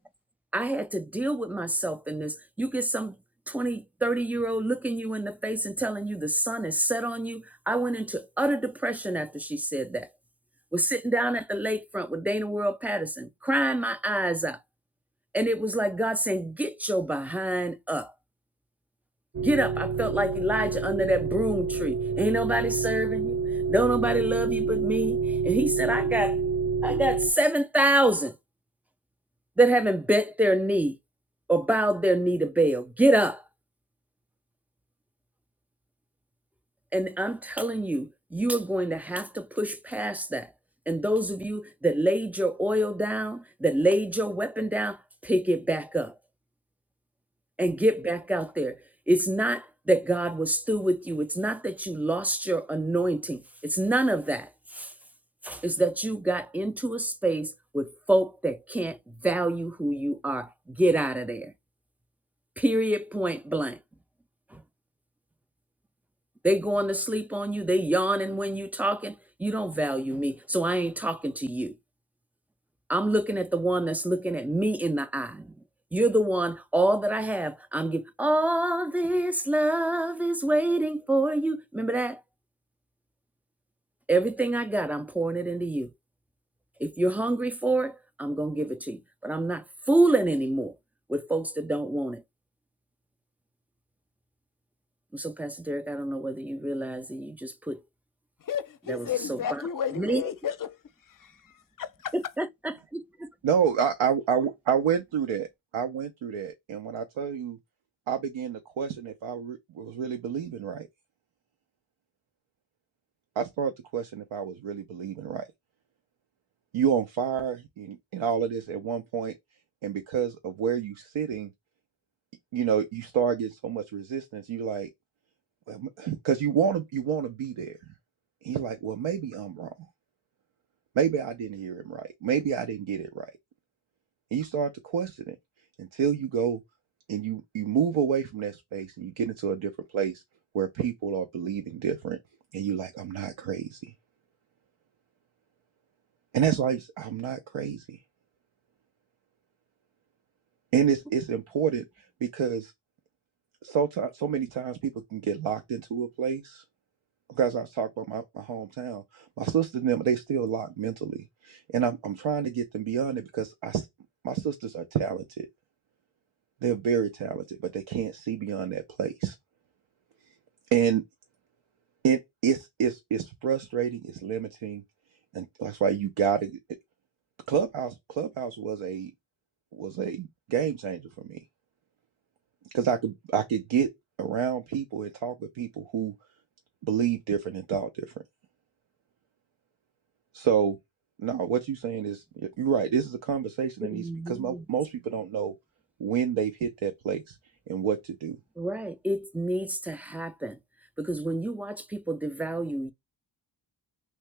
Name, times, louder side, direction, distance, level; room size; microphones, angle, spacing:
voice 1, 0.5-3.2 3.5-10.1 10.7-14.6 15.3-18.1 19.4-23.4 23.7-26.4 26.8-28.4 29.6-31.0 31.5-33.4 36.9-40.5 40.9-46.1 47.6-48.8 49.1-54.9 55.4-61.5 62.6-63.8 64.5-64.6 66.4-71.8 72.9-75.5 75.9-82.2 84.1-85.9 86.8-90.7 91.1-92.2 95.1-97.8 98.9-99.6 99.9-100.2 102.1-102.7 103.2-103.3 193.9-194.6 198.6-200.6 201.0-202.9, right 1 dB, 5° right, 0.3 m, -27 dB
sound 1, 19.3-27.3, right 5 dB, 35° right, 0.6 m, -28 dB
voice 2, 98.4-102.1, left 8 dB, 45° left, 0.5 m, -33 dB
voice 3, 103.4-105.5 105.7-107.6 108.1-110.9 113.4-115.5 116.7-119.3 119.8-121.5 122.5-124.9 125.7-127.8 128.4-129.7 131.0-133.3 134.3-135.4 135.8-136.6 137.1-140.2 140.5-142.2 142.5-143.9 146.3-148.0 150.7-151.8 152.2-152.7 153.6-156.6 157.3-163.9 164.2-165.5 166.6-169.3 170.7-171.0 172.0-174.8 175.3-176.6 177.5-179.1 179.7-181.4 182.7-183.9 184.2-186.1 186.8-188.1 190.3-190.8 191.2-195.5 196.0-197.4 197.7-198.4, right 7 dB, 85° right, 0.6 m, -28 dB
3.2 x 2.8 x 3.2 m
cardioid pair, 60°, 46 cm